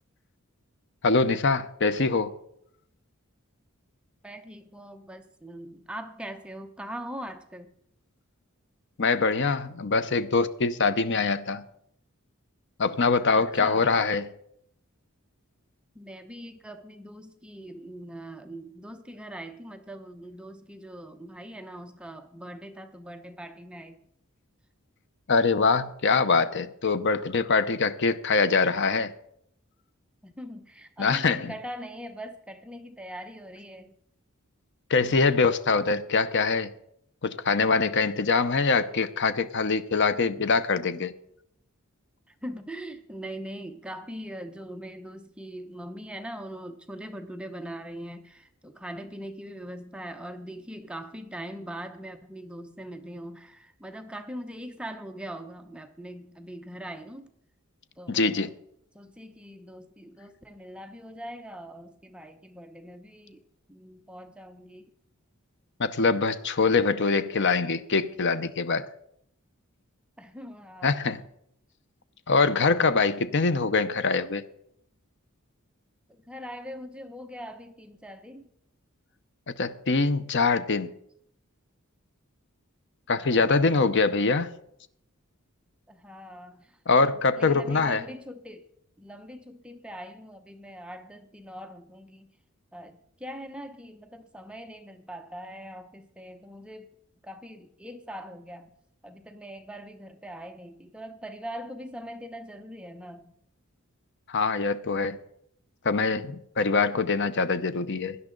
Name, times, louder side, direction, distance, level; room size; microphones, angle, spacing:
voice 1, 1.0-2.3 9.0-11.6 12.8-14.3 25.3-29.1 31.0-31.5 34.9-36.7 37.2-41.1 58.1-58.5 65.8-68.9 70.8-71.2 72.3-74.4 79.5-80.9 83.1-84.5 86.9-88.0 104.3-105.2 105.8-108.2, left 4 dB, 55° left, 0.8 m, -24 dB
voice 2, 4.2-7.7 13.3-13.9 15.9-24.0 30.2-33.9 42.3-57.3 58.0-58.5 58.9-64.9 70.2-71.1 76.1-78.5 83.2-83.5 85.9-88.7 89.0-92.3 92.7-96.9 97.2-98.7 99.0-103.3, equal, 5° right, 0.8 m, -42 dB
17.0 x 11.0 x 3.9 m
head